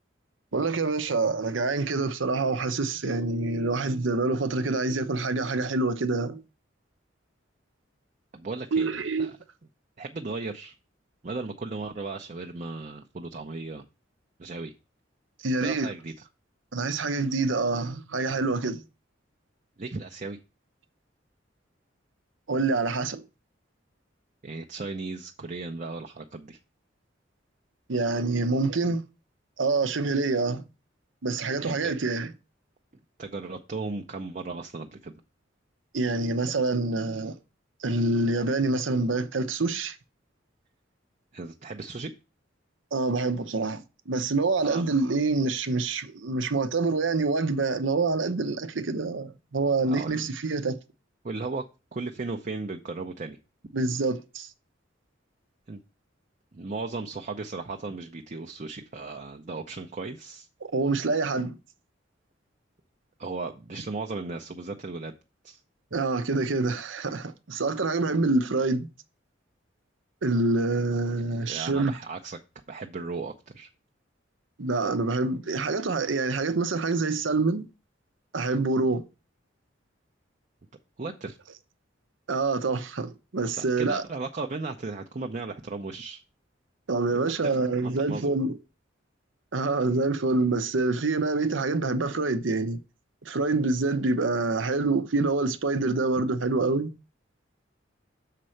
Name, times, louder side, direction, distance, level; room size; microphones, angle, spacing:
voice 1, 0.5-6.4 8.7-9.3 15.4-15.9 16.7-18.8 22.5-23.2 27.9-29.0 29.6-30.6 31.2-32.3 35.9-37.4 37.8-40.0 42.9-50.8 53.7-54.5 60.7-61.6 65.9-68.9 70.2-71.9 74.6-77.6 78.3-79.0 82.3-84.0 86.9-88.6 89.5-92.8 93.2-96.9, right 3 dB, 80° right, 0.8 m, -26 dB
voice 2, 8.3-9.4 10.0-10.7 11.2-13.8 14.4-14.7 15.6-16.1 19.8-20.4 24.4-26.6 31.6-32.0 33.2-35.2 41.3-42.1 44.6-44.9 49.9-50.3 51.2-51.7 51.9-53.4 55.7-55.8 56.5-60.5 63.2-65.1 65.4-65.6 65.9-66.0 71.4-72.4 72.7-73.7 81.0-81.4 83.8-86.2 87.4-87.6 87.8-88.3, right 3 dB, 40° right, 0.6 m, -36 dB
6.7 x 4.4 x 6.4 m
head